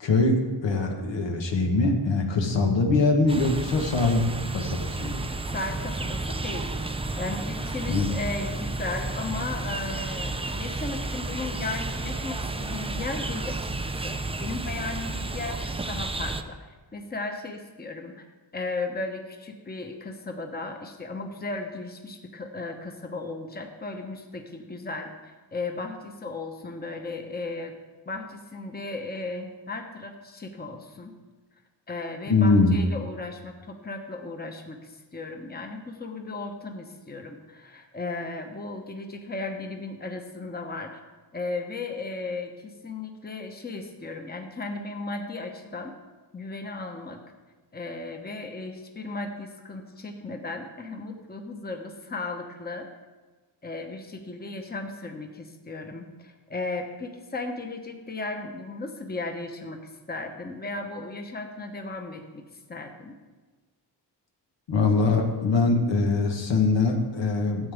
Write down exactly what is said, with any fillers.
Köy veya e, şey mi? Yani kırsalda bir yer mi yoksa sahil kasaba? Sahil kasabası değil. Yani yükseliş e, güzel ama e, yaşamak için bunu yani yaşamak için yer değil. Benim hayalimdeki yer daha farklı. Mesela şey istiyorum. Ee, böyle küçük bir kasabada işte ama güzel gelişmiş bir ka- e, kasaba olacak. Böyle müstakil, güzel e, bahçesi olsun böyle e, bahçesinde e, her taraf çiçek olsun. E, ve bahçeyle Hmm. uğraşmak, toprakla uğraşmak istiyorum. Yani huzurlu bir ortam istiyorum. E, bu gelecek hayallerimin arasında var. E, ve e, kesinlikle şey istiyorum. Yani kendimi maddi açıdan güvene almak. Ee, ve e, hiçbir maddi sıkıntı çekmeden mutlu, huzurlu, sağlıklı e, bir şekilde yaşam sürmek istiyorum. Ee, peki sen gelecekte yani nasıl bir yerde yaşamak isterdin veya bu yaşantına devam mı etmek isterdin? Valla ben e, seninle e,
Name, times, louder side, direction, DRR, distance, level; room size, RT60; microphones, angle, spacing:
voice 1, 0.0-4.2 4.5-5.2 7.9-8.1 32.3-32.7 64.7-67.7, left 3 dB, 80° left, 2 dB, 1.4 m, -23 dB
sound 1, 3.3-16.4, right 2 dB, 15° right, 0.5 m, -32 dB
voice 2, 5.5-6.8 7.1-18.3 18.5-25.1 25.5-27.7 28.1-31.1 31.9-40.9 41.3-45.9 46.3-47.2 47.7-52.9 53.6-62.4 62.7-63.2, left 3 dB, 20° left, 3 dB, 1.0 m, -35 dB
12.5 x 7.8 x 3.5 m, 1.3 s
cardioid pair, 90°, 43 cm